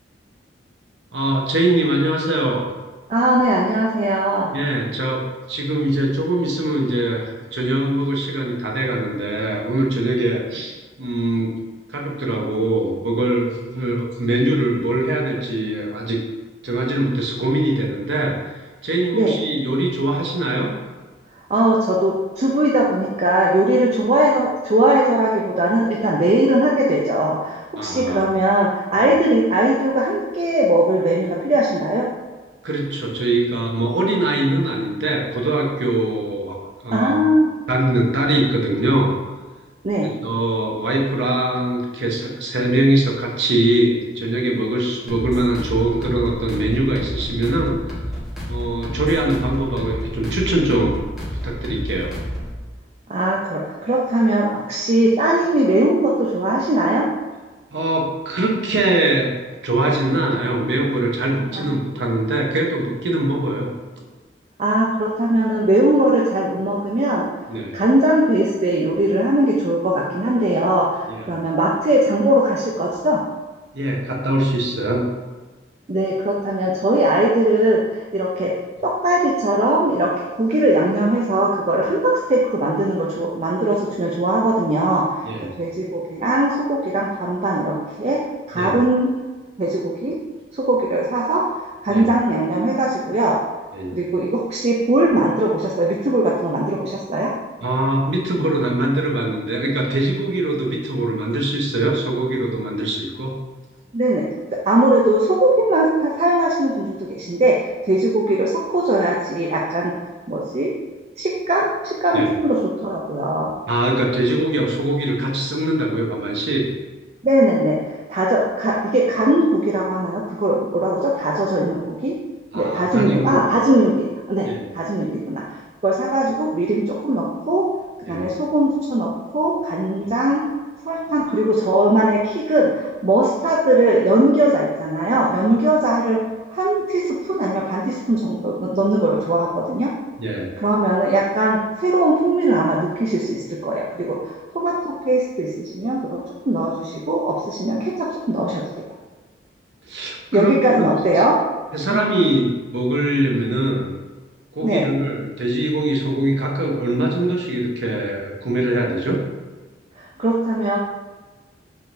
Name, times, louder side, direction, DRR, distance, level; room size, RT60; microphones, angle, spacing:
voice 1, 1.1-2.6 4.5-5.2 5.5-11.6 11.9-16.2 16.6-20.7 27.8-28.2 32.6-37.1 37.7-39.1 40.2-47.8 48.5-51.0 51.4-52.1 57.7-59.3 59.6-63.7 67.5-67.7 71.1-71.2 73.7-75.1 85.2-85.5 88.5-88.7 91.9-92.1 93.7-93.9 97.6-103.4 112.1-112.3 113.7-116.7 122.5-123.4 124.4-124.6 128.1-128.2 140.2-140.5 149.9-150.9 151.7-153.9 154.5-159.2, right 1 dB, 80° right, 0 dB, 0.9 m, -22 dB
voice 2, 3.1-4.5 19.1-19.4 21.5-32.1 36.9-37.5 39.8-40.1 53.1-57.1 61.5-61.8 64.6-67.3 67.7-73.2 75.9-85.1 85.6-89.2 89.6-90.2 90.5-93.4 93.9-97.3 103.9-110.0 110.3-110.7 111.2-113.5 117.2-117.8 118.1-122.2 122.5-125.4 125.8-127.7 128.1-130.5 130.8-139.9 140.6-148.9 150.3-151.4 151.9-152.0 154.6-154.8 160.2-160.8, right 1 dB, 40° right, -2 dB, 0.5 m, -19 dB
Through the Caves Hatz and Clapz, 45.1-52.6, equal, ahead, 1.2 m, -30 dB
5.5 x 3.7 x 2.6 m, 1.3 s
head